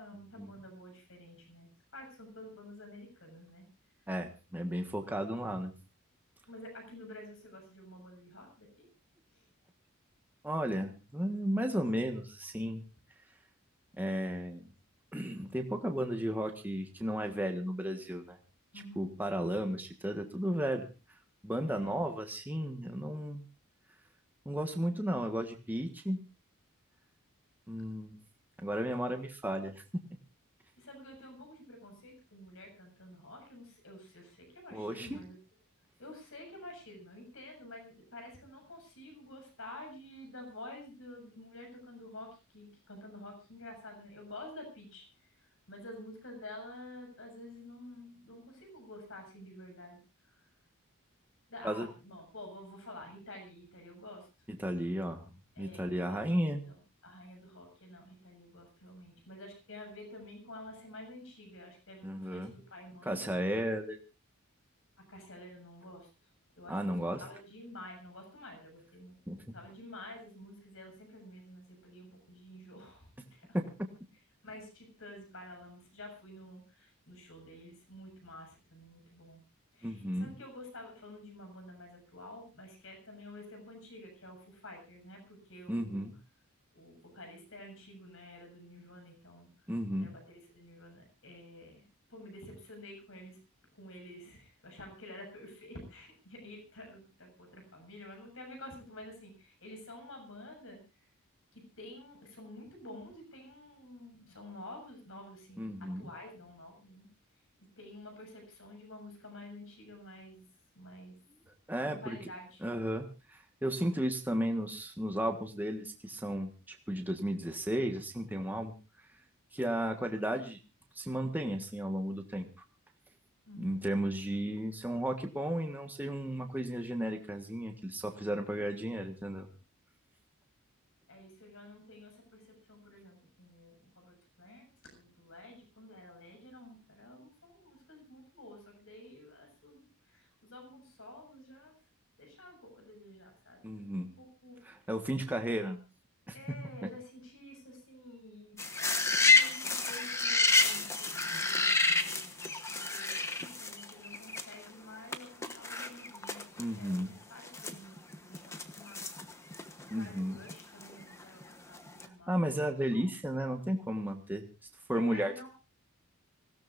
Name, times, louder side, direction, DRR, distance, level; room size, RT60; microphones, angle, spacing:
voice 1, 0.0-3.7 6.5-8.9 9.3-9.5 18.7-19.1 21.7-22.0 30.8-35.4 36.0-50.0 50.3-50.5 51.5-54.3 55.6-56.8 57.0-63.2 65.0-66.3 66.6-69.2 69.5-73.6 74.4-79.4 79.7-86.1 86.7-89.5 90.0-91.8 92.1-93.4 93.7-100.8 101.5-107.1 107.6-110.5 110.7-111.2 111.8-112.6 123.4-123.8 131.1-141.7 142.2-144.8 146.3-159.1 159.3-159.6 159.9-163.1 164.9-165.5, left 1 dB, 65° left, 4 dB, 7.2 m, -50 dB
voice 2, 4.1-5.7 10.4-12.8 14.0-14.7 15.1-18.4 18.9-20.8 21.4-23.4 24.4-26.2 27.7-28.2 28.6-29.8 34.7-35.2 51.6-51.9 54.6-55.2 55.6-56.6 62.0-62.5 63.0-64.0 66.7-67.2 69.3-69.4 73.5-73.9 79.8-80.3 85.7-86.1 89.7-90.1 105.6-106.1 111.7-112.2 112.6-118.7 119.5-120.6 120.9-122.5 123.6-129.5 143.6-144.1 144.6-145.8 146.3-146.6 156.6-157.1 159.9-160.4 162.3-164.4 164.9-165.5, equal, 10° right, 4 dB, 1.6 m, -34 dB
sound 1, 148.6-154.7 155.1-155.2 155.4-156.6 156.9-157.0 157.4-159.9 160.5-161.4 161.7-162.1, left 3 dB, 15° left, 1.1 m, -29 dB
25.5 x 17.0 x 2.7 m, 0.30 s
head